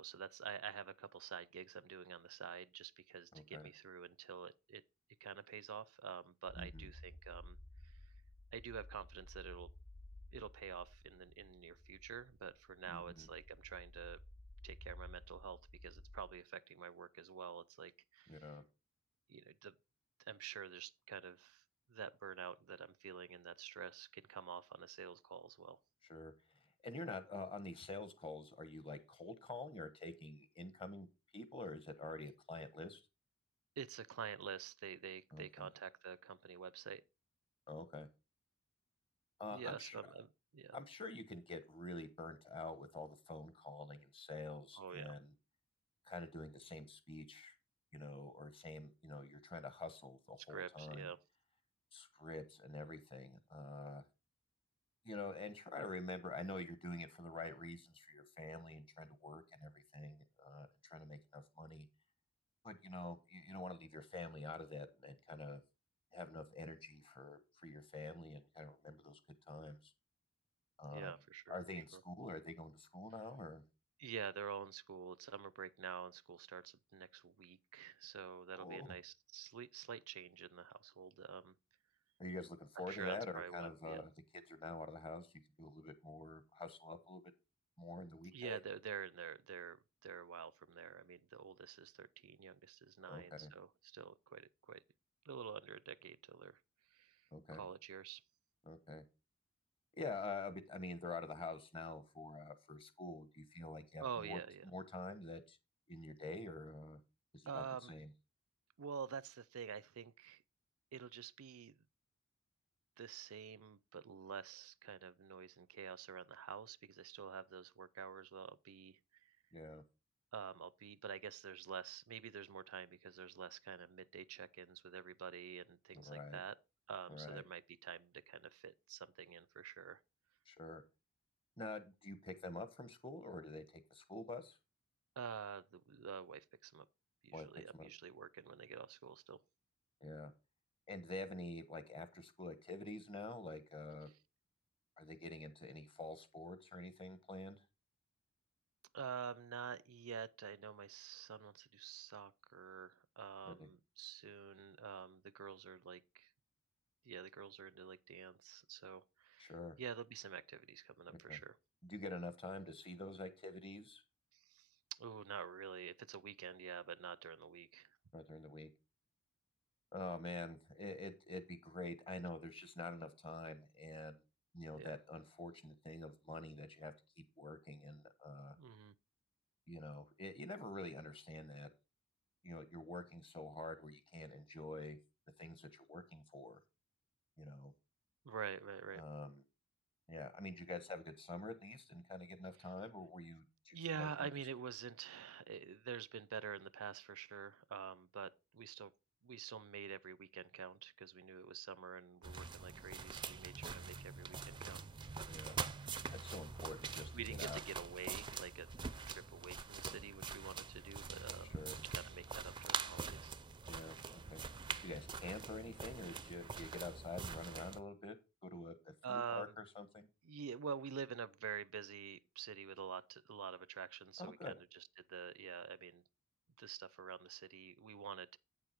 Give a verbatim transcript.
So that's I, I have a couple side gigs I'm doing on the side just because to get me Okay. through until it it, it kind of pays off. Um, but I do Mhm. think um, I do have confidence that it'll it'll pay off in the in the near future. But for now, it's Mhm. like I'm trying to take care of my mental health because it's probably affecting my work as well. It's like Yeah. you know the I'm sure there's kind of that burnout that I'm feeling and that stress can come off on a sales call as well. Sure. And you're not uh, on these sales calls, are you, like, cold calling or taking incoming people, or is it already a client list? It's a client list. They they they Okay. contact the company website. Okay. Uh, I'm Yeah, so sure I'm, I'm yeah. I'm sure you can get really burnt out with all the phone calling and sales Oh yeah. and kinda doing the same speech, you know, or same you know, you're trying to hustle the whole Scripts, time, yeah. scripts and everything. Uh, you know, and try to remember I know you're doing it for the right reasons for your family and trying to work and everything, uh, and trying to make enough money. But, you know, you, you don't want to leave your family out of that and kind of have enough energy for for your family and kind of remember those good times. Yeah, Um, for sure, are for they in sure. school? Are they going to school now or Yeah, they're all in school. It's summer break now, and school starts next week. So that'll be a cool? nice slight slight change in the household. Um, Are you guys looking I'm forward to sure that's that, or probably kind why. of Yeah, uh, the kids are now out of the house? You can do a little bit more, hustle up a little bit more in the yeah, weekday. they're they're in there. They're they're a while from there. I mean, the oldest is thirteen, youngest is nine, Okay, so still quite a, quite a little under a decade till their okay, college years. okay. Yeah, uh, I mean I mean, they're out of the house now for, uh, for school. Do you feel like you have Oh more yeah, yeah. more time that in your day, or, uh, is it about the Um, same? well, that's the thing. I think it'll just be the same but less kind of noise and chaos around the house because I still have those work hours where I'll be Yeah, um I'll be but I guess there's less maybe there's more time because there's less kind of midday check-ins with everybody and things like right, that. Um so there right, might be time to kind of fit something in for sure. sure. Now, do you pick them up from school, or do they take the school bus? Uh the, the wife picks them up Wife usually. picks I'm them up? usually working when they get off school still. Yeah. And do they have any, like, after-school activities now? Like, uh, are they getting into any fall sports or anything planned? Um, not yet. I know my son wants to do soccer Are they um soon. Um the girls are like yeah, the girls are into like dance. So sure, yeah, there'll be some activities coming up for okay. sure. Do you get enough time to see those activities, Oh, not really. If it's a weekend, yeah, but not during the week. uh, during the week? Oh, man, it it it'd be great. I know there's just not enough time and, you know, Yeah. that unfortunate thing of money that you have to keep working and, uh, Hmm. you know, it you never really understand that, you know, you're working so hard where you can't enjoy the things that you're working for, you know? Right, right, right. Um, yeah, I mean, did you guys have a good summer at least and kinda get enough time, or were you did you feel Yeah, like you I mean, it just wasn't. eh, There's been better in the past for sure, um, but we still we still made every weekend count because we knew it was summer and we're working like crazy, so we made sure to make every weekend count. yeah, that's so important just to We get didn't get to out. get away, like a, a trip away from the city, which we wanted to do, but uh, Sure. just kind of make that up during the holidays. Yeah, okay. You guys camp or anything, or did you do you get outside and run around a little bit? Go to a a theme park Um, or something? yeah, well, we live in a very busy city with a lot to, a lot of attractions, so Oh, we kind good. of just did the yeah. I mean, the stuff around the city. We wanted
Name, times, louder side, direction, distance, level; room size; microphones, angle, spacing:
voice 1, 0.0-4.8 5.2-7.6 7.8-7.9 8.5-9.7 10.3-14.2 14.6-18.5 19.3-19.7 20.2-21.6 21.9-25.8 33.8-37.0 39.5-40.3 40.5-40.8 44.8-45.1 50.5-51.2 70.9-72.0 74.0-81.5 82.9-84.0 88.3-94.8 95.3-96.6 96.9-97.2 97.5-98.2 104.0-104.7 107.5-107.9 108.8-110.4 110.9-111.8 113.0-119.4 120.3-126.5 126.9-130.0 135.2-136.8 137.2-139.4 148.9-156.3 157.0-159.5 159.8-161.6 164.3-164.7 165.0-167.9 174.7-174.9 178.6-178.9 188.2-189.0 193.7-198.9 199.2-204.8 207.1-208.7 209.1-213.3 219.0-219.5 220.2-226.0 226.6-228.4, right 7 dB, 90° right, 0.5 m, -48 dB
voice 2, 3.3-3.7 6.5-6.9 12.9-13.3 18.3-18.6 26.1-26.3 26.8-31.1 31.3-33.0 35.3-35.7 37.7-38.1 39.4-40.0 40.7-45.3 46.0-47.5 47.9-51.1 51.9-54.0 55.0-61.8 62.6-65.6 66.1-69.2 69.5-69.9 70.8-71.1 71.5-73.6 78.6-78.9 82.2-84.1 84.5-85.3 85.6-87.2 87.8-88.6 93.1-93.5 97.3-97.7 98.6-99.0 99.9-104.4 104.7-105.6 105.9-107.0 107.3-108.1 119.5-119.8 125.9-126.4 127.1-127.4 130.5-130.8 131.6-134.6 137.3-137.9 140.0-140.3 140.9-144.1 145.0-147.6 153.5-153.7 159.4-159.8 161.3-161.4 161.8-164.0 168.1-168.7 169.9-174.2 174.5-176.9 177.4-178.5 179.7-181.7 182.4-185.0 185.4-186.6 187.4-187.7 188.9-189.4 190.1-194.3 205.3-205.6 205.8-207.6 211.5-211.7 213.7-214.5 214.8-218.2 218.4-220.1 224.2-224.5, left 2 dB, 25° left, 1.0 m, -48 dB
sound 1, 6.5-16.3, left 1 dB, 40° left, 0.9 m, -56 dB
sound 2, 202.2-217.8, right 5 dB, 20° right, 0.4 m, -45 dB
8.8 x 6.9 x 4.5 m
head